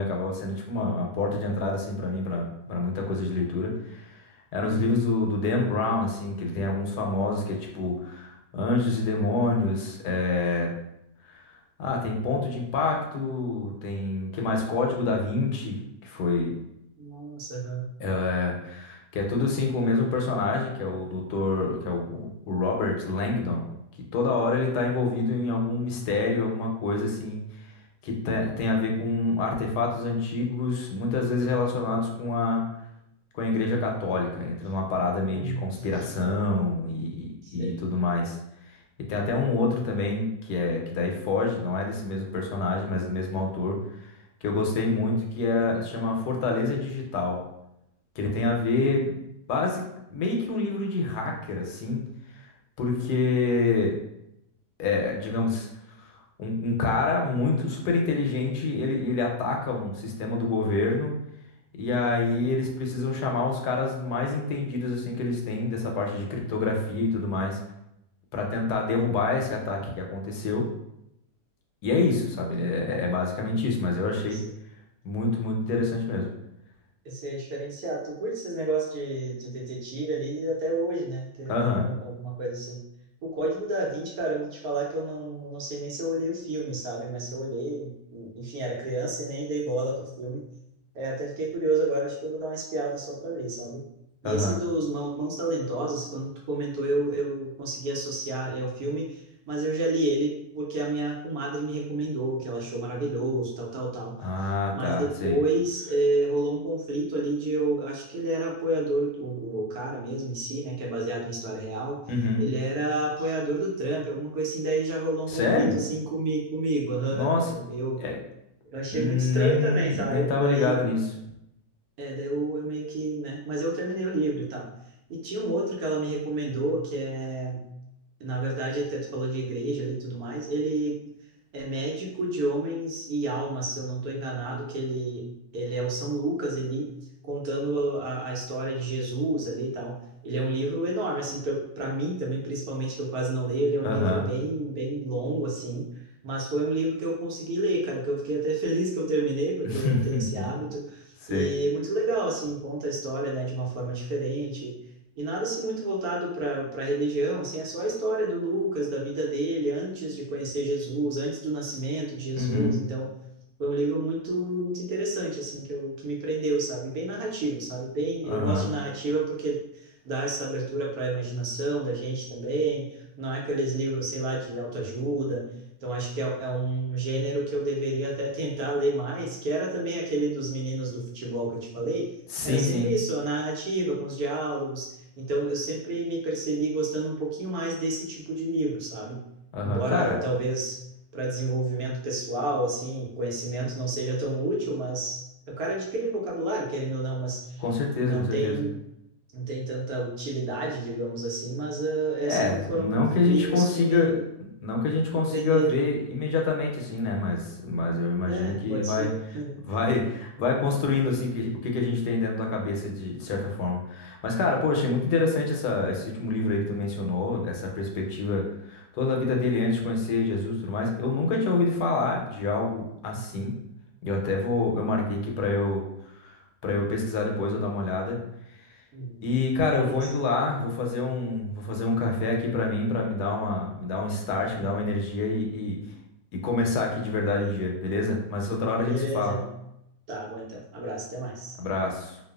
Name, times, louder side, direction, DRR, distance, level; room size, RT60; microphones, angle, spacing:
voice 1, 0.0-4.1 4.5-10.7 11.2-11.4 11.8-16.6 18.0-23.7 24.1-27.7 28.0-32.7 33.3-38.4 38.7-38.8 39.1-44.1 44.4-47.4 48.2-49.2 49.5-52.0 52.4-52.5 52.8-54.0 54.8-55.7 56.0-56.1 56.4-61.1 61.8-67.6 68.3-70.7 71.8-74.4 75.0-76.3 81.5-81.9 94.2-94.6 104.2-105.4 112.1-112.5 115.3-115.7 117.1-117.5 118.0-118.2 118.9-121.1 143.8-144.2 149.6-150.5 151.2-151.5 162.4-162.8 168.3-168.7 182.3-182.9 189.5-190.2 197.6-198.6 202.3-209.1 209.6-223.6 224.0-225.8 226.2-228.2 229.2-235.8 236.3-239.3 241.6-242.2, left 3 dB, 80° left, 1 dB, 1.1 m, -27 dB
voice 2, 17.0-17.9 35.3-35.7 37.4-37.8 68.7-68.8 74.3-74.4 77.1-82.8 83.2-90.4 90.9-93.8 94.2-99.2 99.5-104.2 104.7-112.0 112.4-118.0 118.7-121.0 122.0-124.7 125.1-127.6 128.2-131.0 131.5-135.2 135.5-136.9 137.2-140.0 140.2-145.8 146.2-151.0 151.3-154.7 155.2-163.1 163.6-175.5 175.8-182.1 182.4-189.2 189.6-190.8 191.1-197.4 197.9-198.8 199.3-204.2 205.1-205.7 208.3-209.8 223.1-223.2 228.9-229.2 229.7-230.0 234.6-234.7 238.8-239.5 240.1-241.5, right 2 dB, 75° right, -2 dB, 1.0 m, -29 dB
2.6 x 2.3 x 2.3 m, 0.81 s
omnidirectional pair, 1.7 m